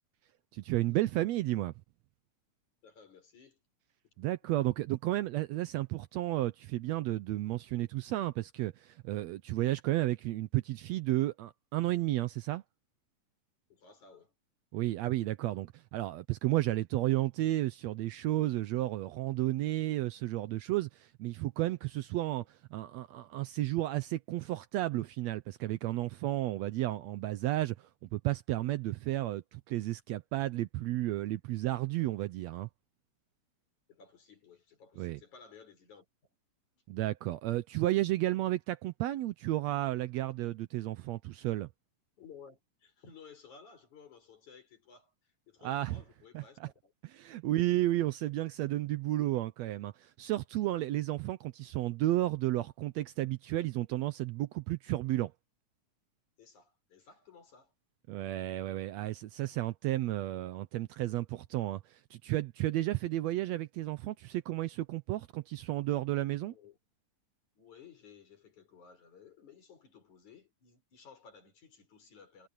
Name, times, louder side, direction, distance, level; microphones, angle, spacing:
voice 1, 0.5-1.7 4.2-12.6 14.7-32.7 35.0-35.2 36.9-41.7 45.6-46.0 46.3-46.7 47.1-55.3 58.1-66.5, right 16 dB, 75° right, 1.7 m, -32 dB
voice 2, 2.8-3.6 4.0-4.1 13.7-14.3 22.3-22.5 26.6-26.7 33.9-36.1 36.7-36.8 42.2-46.9 50.7-51.0 56.4-57.7 66.5-66.8 67.6-72.5, left 6 dB, 70° left, 7.0 m, -56 dB
omnidirectional pair, 3.5 m